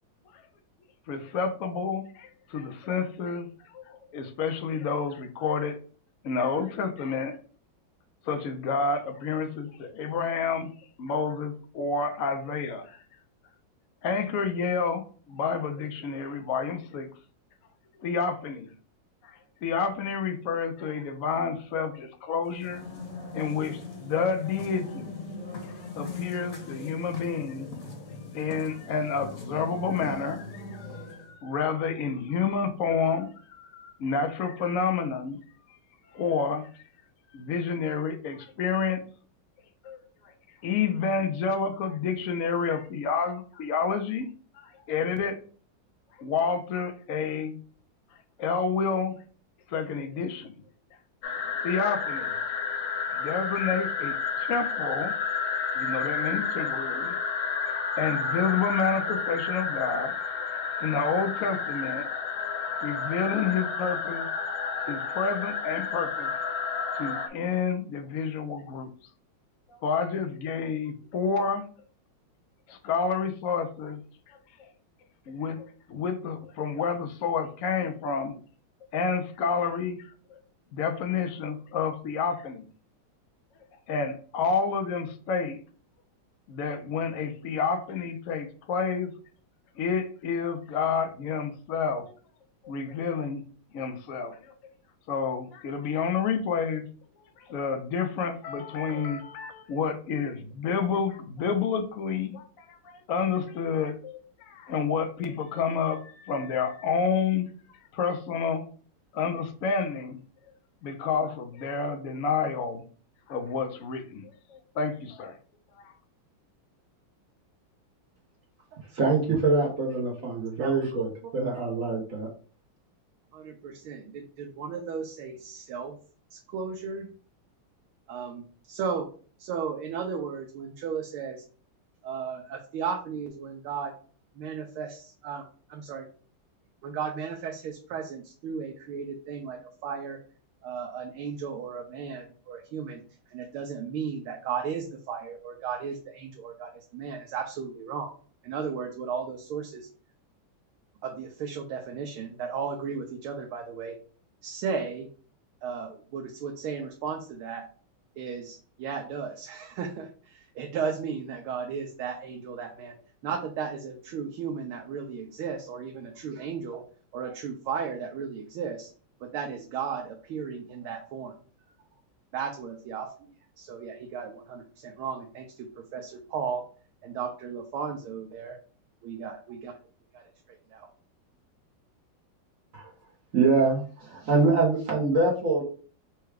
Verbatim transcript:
perceptible to the senses, especially those recorded in the Old Testament, such as God's appearances to Abraham, Moses, or Isaiah. Anchor Yale Bible Dictionary, Volume six, Theophany. Theophany refers to a divine self-disclosure in which the deity appears to human beings in an observable manner, rather in human form, natural phenomenon, or visionary experience. Evangelical Dictionary of Theology, edited, Walter A. Elwell, second edition. Theophany designates a temporal, you know that means temporary, and visible manifestation of God in the Old Testament, revealing his purpose, his presence and purpose to individual groups. So I just gave four scholarly sources with with the, from where the source came from, and scholarly definitions of theophany. And all of them state that when a theophany takes place, it is God himself revealing himself. So it'll be on the replays, the difference between what is bibl- biblically understood and what people come up from their own personal understanding because of their denial of what's written. Thank you, sir. Thank you for that, Brother LaFonda. Very good. I like that. one hundred percent. Did, did one of those say self-disclosure? Um, so, so in other words, when Trilla says uh, a theophany is when God manifests, um, I'm sorry, when God manifests his presence through a created thing like a fire, uh, an angel, or a man, or a human, and it doesn't mean that God is the fire, or God is the angel, or God is the man, is absolutely wrong. In other words, what all those sources of the official definition, that all agree with each other, by the way, say, uh, what it would say in response to that is, yeah, it does. It does mean that God is that angel, that man. Not that that is a true human that really exists, or even a true angel, or a true fire that really exists, but that is God appearing in that form. That's what a theophany is. So yeah, he got it one hundred percent wrong, and thanks to Professor Paul and Doctor LaFonso there, we got we got we got it straightened out. Yeah, and and, and therefore,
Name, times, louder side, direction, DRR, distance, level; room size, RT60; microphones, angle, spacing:
voice 1, 1.1-5.8 6.2-7.4 8.2-10.7 11.0-13.0 14.0-15.0 15.3-17.1 18.0-18.7 19.2-22.8 23.3-25.1 25.7-27.7 28.3-35.4 36.1-36.8 37.3-39.1 39.8-40.0 40.6-44.3 44.5-45.4 46.2-47.5 48.4-49.2 49.7-50.5 51.6-52.4 53.1-55.1 55.5-57.2 57.7-60.1 60.5-64.3 64.9-66.3 66.9-68.9 69.8-71.6 72.7-74.0 74.3-74.4 75.3-78.4 78.9-80.4 80.7-82.6 83.9-85.6 86.5-89.1 89.8-92.1 92.6-93.4 93.7-94.5 95.1-96.9 97.4-107.5 107.9-108.7 109.1-110.2 110.8-112.8 113.3-115.4, left 5 dB, 65° left, 6 dB, 0.8 m, -29 dB
sound 1, 22.4-31.4, left 3 dB, 50° left, 1.3 m, -40 dB
sound 2, 51.2-67.3, left 6 dB, 85° left, 1.6 m, -31 dB
voice 2, 119.0-122.3 182.7-182.9 183.3-185.6, right 3 dB, 50° right, -2 dB, 1.1 m, -24 dB
voice 3, 123.3-126.0 126.3-127.1 128.1-129.1 129.4-131.4 132.0-133.9 134.4-136.1 136.8-140.2 140.6-143.0 143.3-148.1 148.4-149.9 151.0-154.0 154.4-155.1 155.6-157.7 158.2-162.9 163.2-166.8 167.1-168.9 169.2-171.3 172.3-173.3 173.6-176.7 177.0-178.6 179.0-179.8 180.1-180.9, right 6 dB, 85° right, 2 dB, 1.5 m, -35 dB
4.5 x 2.3 x 4.7 m, 0.41 s
omnidirectional pair, 2.3 m